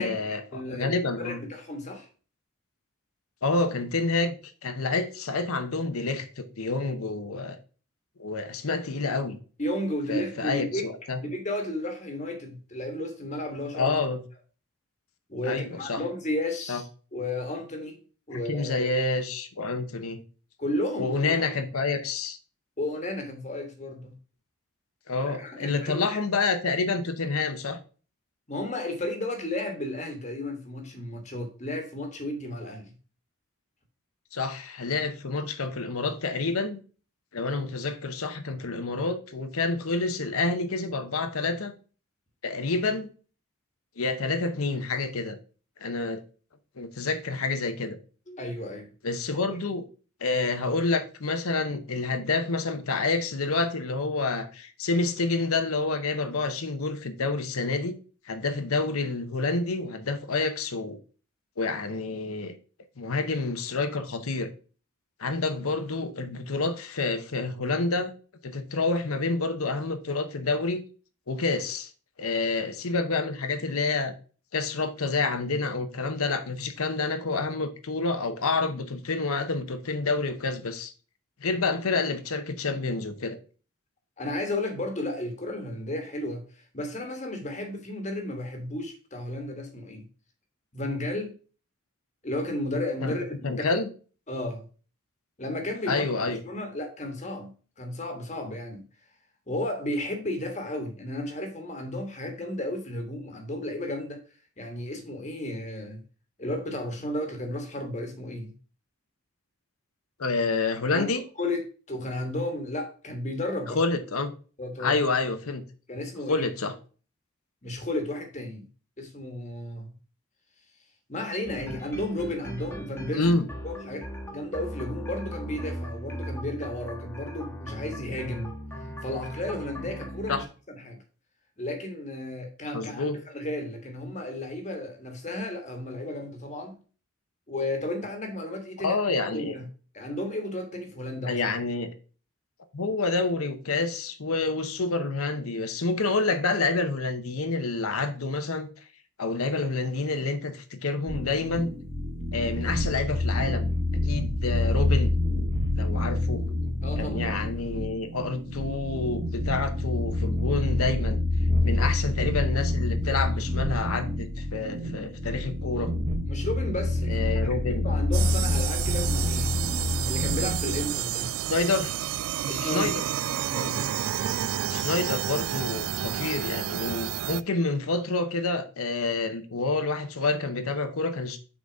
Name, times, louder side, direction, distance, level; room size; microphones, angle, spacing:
voice 1, 0.0-1.4 3.4-7.6 8.2-9.4 10.1-11.2 13.7-14.2 15.4-16.0 16.7-16.8 18.3-20.2 21.0-22.4 25.1-27.8 34.3-36.8 37.3-41.7 42.4-43.1 44.0-45.4 45.8-46.2 46.8-48.0 49.0-49.8 50.2-58.0 58.3-61.0 61.6-62.6 63.0-64.5 65.2-68.1 68.4-70.8 71.3-71.9 72.2-74.1 74.5-80.9 81.4-83.4 93.0-93.2 93.4-93.9 95.9-96.4 110.2-111.2 113.7-114.3 114.8-115.6 116.3-116.7 123.1-123.4 130.3-130.4 132.7-133.2 138.8-139.5 141.2-141.9 142.7-148.7 149.2-151.7 152.3-153.7 154.0-155.1 155.8-156.4 157.0-161.2 161.6-165.9 167.1-167.9 171.5-171.9 172.6-173.0 174.7-181.4, left 3 dB, 85° left, 0.8 m, -28 dB
voice 2, 0.5-2.1 9.6-10.9 11.2-13.9 15.3-16.8 17.1-18.0 18.3-18.9 20.6-21.4 22.8-24.1 25.2-26.2 28.5-32.9 48.3-48.9 49.3-49.4 84.2-86.4 86.7-90.0 90.7-91.3 92.2-93.3 93.6-93.8 94.3-94.6 95.4-98.8 99.5-104.2 104.6-106.0 106.4-108.5 110.9-111.1 111.4-113.8 114.6-115.0 115.9-116.5 117.6-118.7 119.0-119.9 121.1-123.2 123.6-128.5 129.0-130.4 130.8-131.0 131.6-136.7 137.5-139.0 139.3-139.7 139.9-141.4 156.8-157.3 166.3-167.2 167.5-169.6 170.1-171.3 172.5-172.9 173.5-173.9, left 1 dB, 35° left, 1.2 m, -33 dB
sound 1, 121.4-130.5, equal, 10° left, 1.0 m, -38 dB
sound 2, 151.1-170.9, left 2 dB, 40° right, 1.3 m, -27 dB
sound 3, 168.1-177.4, right 11 dB, 80° right, 0.3 m, -30 dB
6.0 x 4.0 x 4.9 m
head